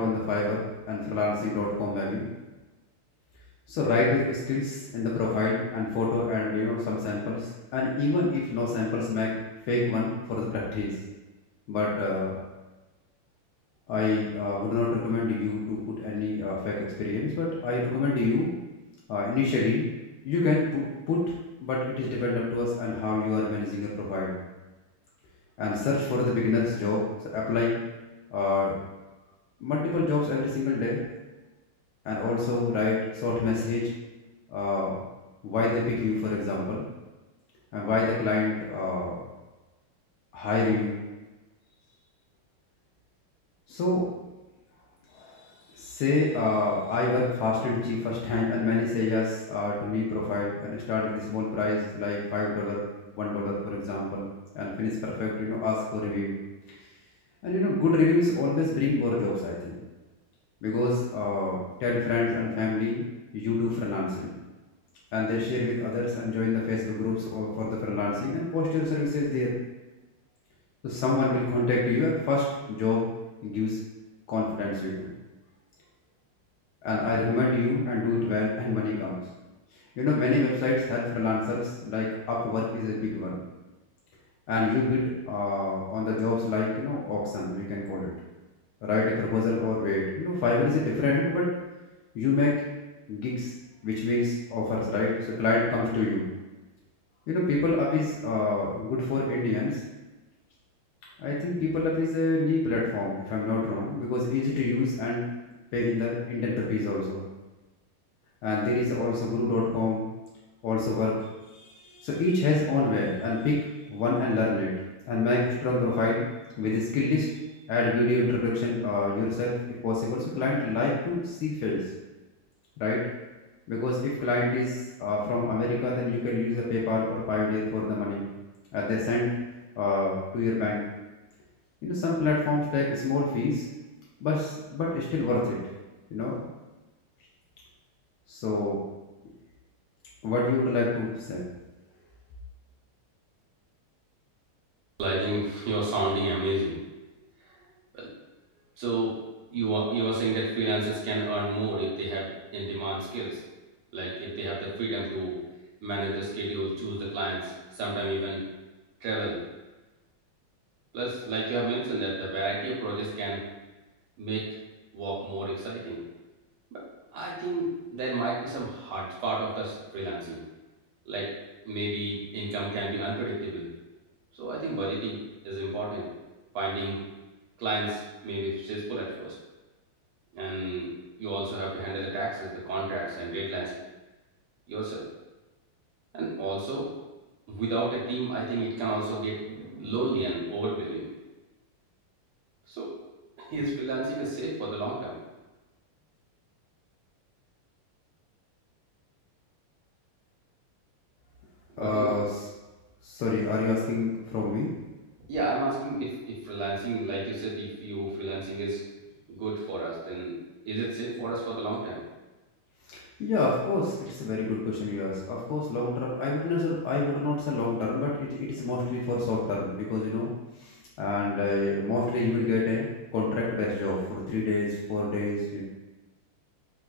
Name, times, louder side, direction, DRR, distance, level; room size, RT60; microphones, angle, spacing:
voice 1, 0.0-2.3 3.7-9.3 9.7-10.9 11.7-12.4 13.9-18.5 19.1-19.9 20.2-21.2 21.6-24.4 25.6-27.0 27.3-27.8 28.3-28.7 29.6-31.0 32.0-33.9 34.5-35.0 35.4-36.8 37.7-39.2 40.3-41.0 43.7-44.1 45.1-52.8 53.2-54.3 54.5-56.3 57.4-59.8 60.6-63.0 63.3-64.4 65.1-69.6 70.8-73.1 73.4-73.8 74.3-75.1 76.8-79.2 80.0-83.4 84.5-88.1 88.8-91.5 92.1-92.5 93.1-93.5 93.8-95.1 95.4-96.3 97.3-99.8 101.2-105.3 105.7-107.2 108.4-110.1 110.6-113.6 113.9-114.7 115.1-116.3 116.6-117.3 117.7-119.6 119.8-121.8 122.8-123.0 123.7-128.3 128.7-129.3 129.8-130.8 131.8-133.7 134.2-135.6 136.1-136.5 138.3-138.8 140.2-141.4 201.8-202.4 203.0-204.7 212.9-220.3 220.6-220.7 221.0-225.6, left 3 dB, 80° left, -4 dB, 1.5 m, -27 dB
voice 2, 145.0-146.8 147.9-148.1 148.8-149.1 149.5-153.4 153.9-155.4 155.8-158.4 159.0-159.4 160.9-163.4 164.2-164.5 164.9-166.0 166.7-166.8 167.1-170.4 171.1-171.3 171.6-173.7 174.3-175.2 175.4-176.1 176.5-177.0 177.6-179.3 180.3-180.9 181.2-183.7 184.7-185.0 186.1-186.9 187.5-191.1 192.7-192.9 193.4-195.2 201.7-202.3 205.3-208.8 209.3-210.4 210.7-212.0, right 2 dB, 85° right, -4 dB, 1.6 m, -31 dB
4.3 x 2.3 x 2.3 m, 1.1 s
omnidirectional pair, 2.4 m